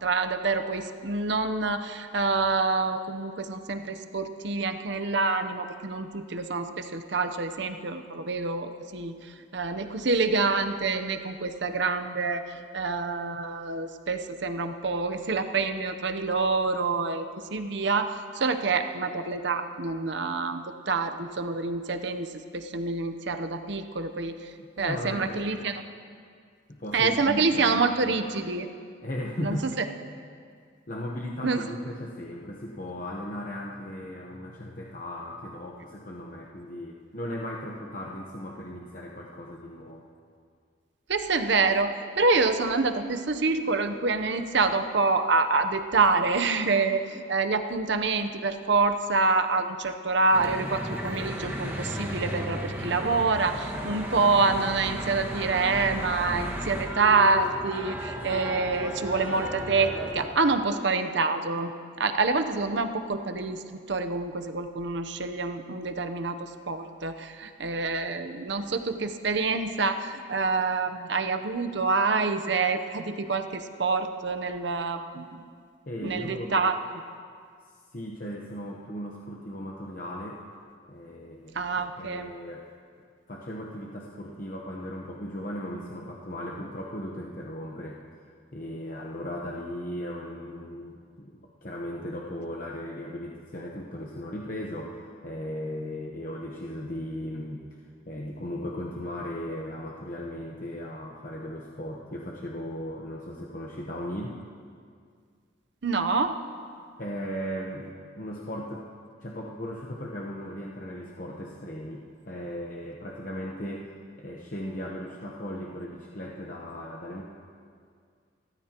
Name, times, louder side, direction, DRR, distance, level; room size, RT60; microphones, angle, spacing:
voice 1, 0.0-25.8 26.9-28.7 29.4-29.8 31.4-31.6 41.1-61.7 62.0-75.4 76.0-76.8 81.5-82.3 105.8-106.4, right 3 dB, 60° right, 7 dB, 0.8 m, -27 dB
voice 2, 24.6-25.7 26.7-28.2 29.0-29.7 30.9-40.1 75.9-76.5 77.9-80.4 80.9-81.6 82.0-82.7 83.3-88.0 88.5-97.6 98.1-104.4 107.0-108.9 109.2-117.2, equal, 45° left, -2 dB, 1.0 m, -37 dB
Church bell / Traffic noise roadway noise, 50.3-60.3, equal, 10° right, 1.6 m, -34 dB
29.0 x 13.5 x 3.0 m, 2.1 s
head